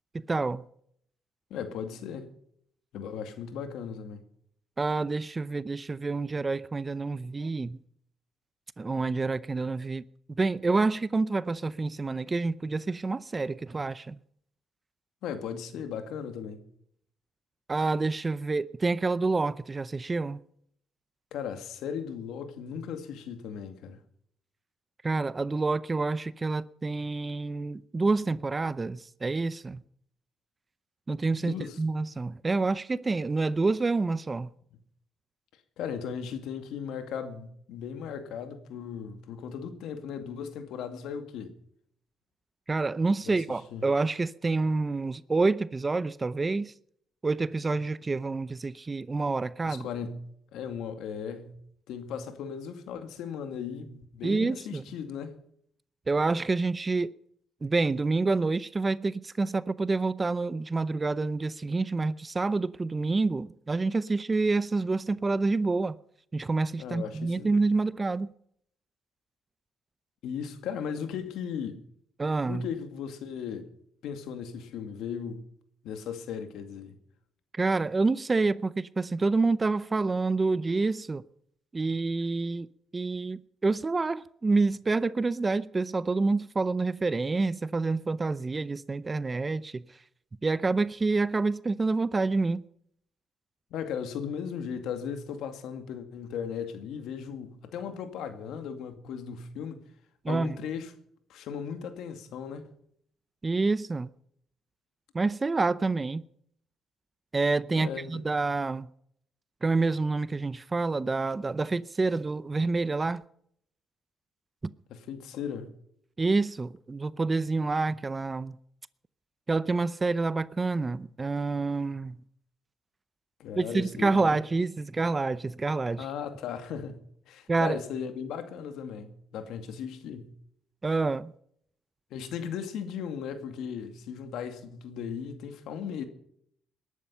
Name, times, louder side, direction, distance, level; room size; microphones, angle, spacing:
voice 1, 0.1-0.6 4.8-7.8 8.8-10.0 10.4-14.2 17.7-20.4 25.0-29.8 31.1-34.5 42.7-46.7 47.2-49.9 54.2-54.8 56.1-57.1 57.6-66.0 66.3-68.3 72.2-72.7 77.5-81.2 81.7-82.7 82.9-89.8 90.4-92.6 100.2-100.6 103.4-104.1 105.1-106.2 107.3-108.9 109.6-113.2 116.2-118.6 119.5-122.2 123.6-126.0 127.5-127.8 130.8-131.3, right 3 dB, 25° right, 0.6 m, -28 dB
voice 2, 1.5-2.3 2.9-4.2 15.2-16.6 21.3-24.0 31.4-31.8 35.8-41.5 43.3-43.8 49.6-51.6 51.9-55.3 66.8-67.5 70.2-71.8 72.5-73.7 74.0-75.5 75.8-77.0 93.7-99.8 100.3-100.9 101.3-102.7 107.7-108.2 114.9-115.7 123.4-124.4 126.0-127.0 127.3-130.3 132.1-136.0, left 7 dB, 85° left, 2.2 m, -37 dB
20.0 x 11.0 x 5.6 m
cardioid pair, 90°, 0 cm